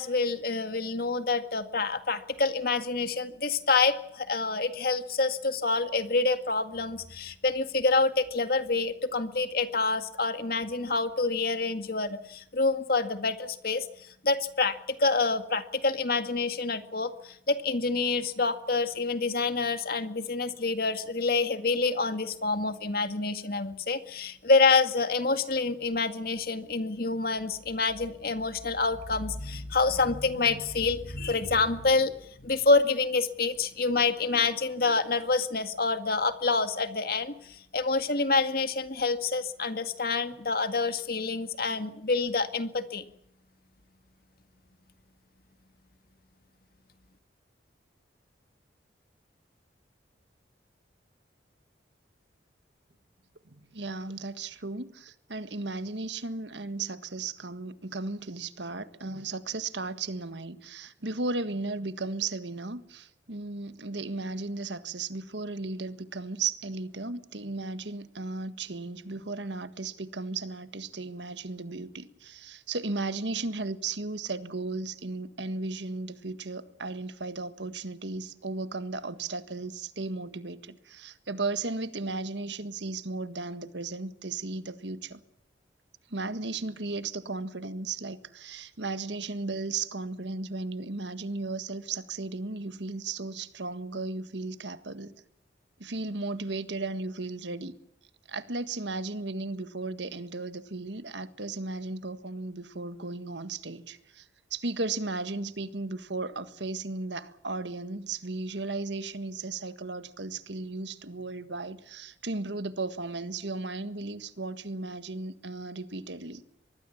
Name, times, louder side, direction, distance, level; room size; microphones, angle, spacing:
voice 1, 0.0-32.1 32.4-43.0, left 3 dB, 55° left, 2.0 m, -27 dB
voice 2, 53.4-85.2 86.1-95.1 95.8-97.7 98.3-116.4, right 3 dB, 75° right, 1.7 m, -35 dB
24.5 x 20.5 x 7.2 m
head